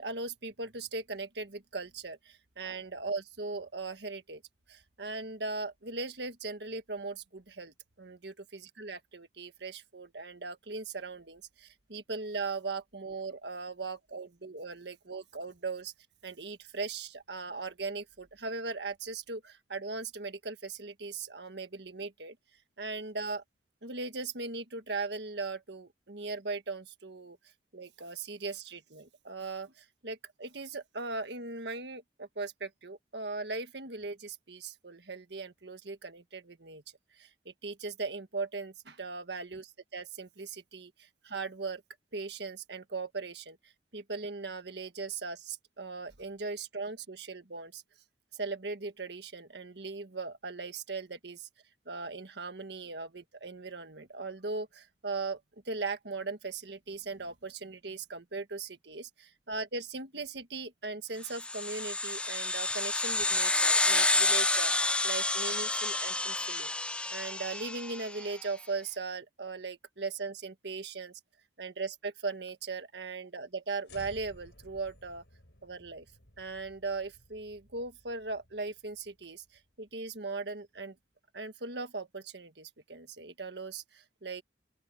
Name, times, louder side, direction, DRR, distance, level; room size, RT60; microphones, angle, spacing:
voice 1, 0.0-4.4 4.7-15.9 16.2-22.4 22.8-23.4 23.8-27.4 27.7-36.8 37.2-41.8 42.1-47.8 48.3-51.5 51.8-55.4 55.6-64.7 65.0-66.7 67.1-71.1 71.6-75.2 75.6-76.0 76.4-79.4 79.8-80.9 81.3-84.4, right 3 dB, 65° right, 1.6 m, -39 dB
sound 1, 61.3-68.1, left 2 dB, 5° left, 0.4 m, -29 dB
sound 2, 73.9-80.2, left 1 dB, 70° left, 6.7 m, -57 dB
open air
head